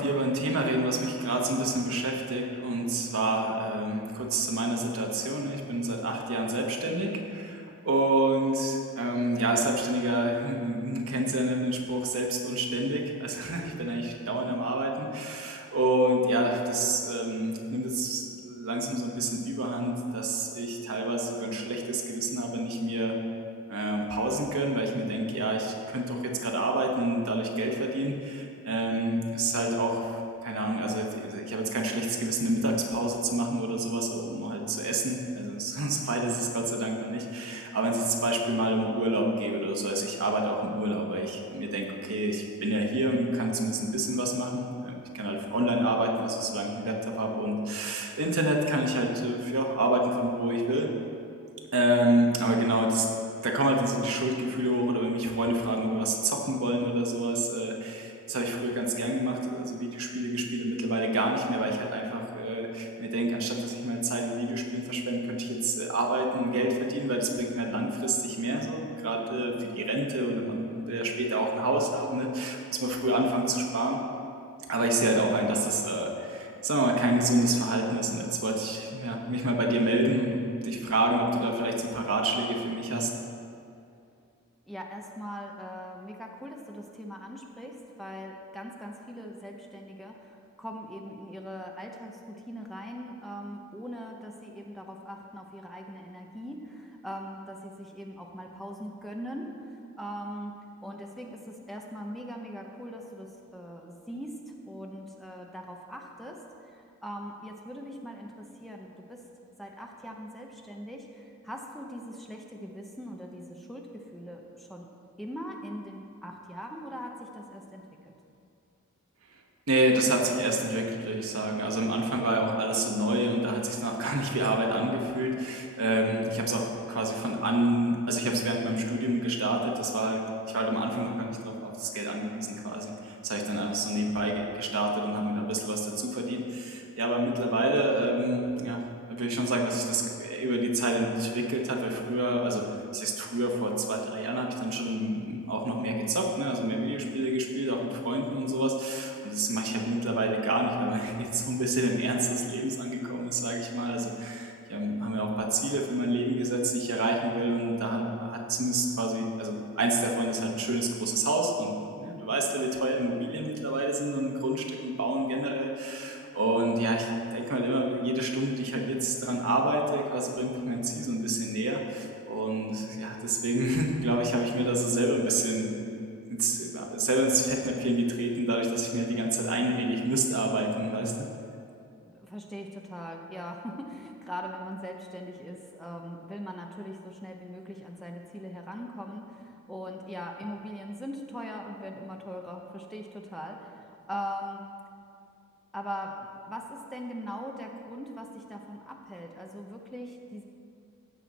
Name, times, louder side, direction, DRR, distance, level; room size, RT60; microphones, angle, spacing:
voice 1, 0.0-23.2 23.7-50.9 51.7-53.1 53.4-74.0 74.7-83.1 119.7-138.8 139.1-142.6 142.9-175.7 176.3-181.1, right 1 dB, 70° right, 1 dB, 1.2 m, -28 dB
voice 2, 84.7-99.5 100.0-100.5 100.8-104.3 104.7-106.4 106.6-109.2 109.6-114.9 115.2-118.2 182.0-194.6 195.7-200.4, equal, ahead, 0 dB, 0.7 m, -41 dB
15.5 x 6.2 x 4.1 m, 2.5 s
head